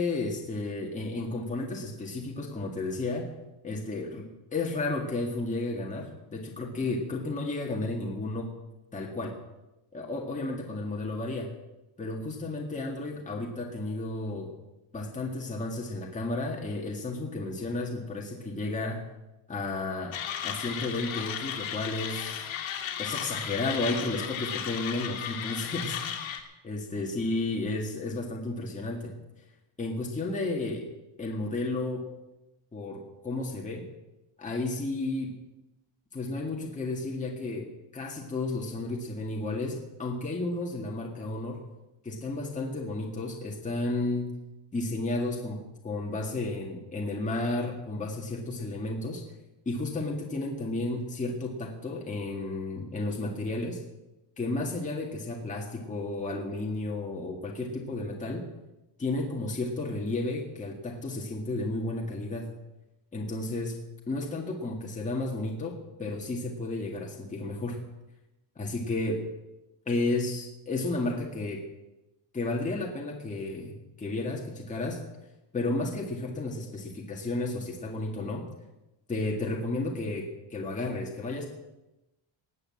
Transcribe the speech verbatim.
Este, en, en componentes específicos, como te decía, este, es raro que iPhone llegue a ganar. De hecho, creo que, creo que no llega a ganar en ninguno tal cual. Eh, o- obviamente con el modelo varía, pero justamente Android ahorita ha tenido bastantes avances en la cámara. Eh, el Samsung que mencionas me parece que llega a, a ciento veinte equis, lo cual es, es exagerado. Hay telescopios que tienen menos. Entonces, este, sí, es, es bastante impresionante. En cuestión de el modelo por cómo se ve, ahí sí, pues no hay mucho que decir ya que casi todos los Android se ven iguales, aunque hay unos de la marca Honor que están bastante bonitos, están diseñados con, con base en, en el mar, con base en ciertos elementos y justamente tienen también cierto tacto en, en los materiales que más allá de que sea plástico, aluminio o cualquier tipo de metal, tienen como cierto relieve que al tacto se siente de muy buena calidad. Entonces, no es tanto como que se da más bonito, pero sí se puede llegar a sentir mejor. Así que es, es una marca que, que valdría la pena que, que vieras, que checaras, pero más que fijarte en las especificaciones o si está bonito o no, te, te recomiendo que, que lo agarres, que vayas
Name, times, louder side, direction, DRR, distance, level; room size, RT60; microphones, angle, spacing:
voice 1, 0.0-3.3 3.6-4.3 4.5-8.5 8.9-9.3 9.9-11.5 12.0-14.5 14.9-19.0 19.5-20.2 20.4-22.5 23.0-26.3 26.6-29.1 29.8-30.9 31.2-32.0 32.7-33.9 34.4-35.3 36.1-37.7 37.9-41.6 42.0-44.3 44.7-49.2 49.7-53.8 54.4-58.4 59.0-62.5 63.1-63.8 64.1-67.8 68.6-69.2 69.9-71.6 72.3-75.0 75.5-78.4 79.1-81.5, left 2 dB, 15° left, -1 dB, 1.9 m, -32 dB
Mechanisms, 20.1-26.4, left 9 dB, 70° left, 2.2 m, -35 dB
20.0 x 7.9 x 7.7 m, 0.98 s
cardioid pair, 175°, 47 cm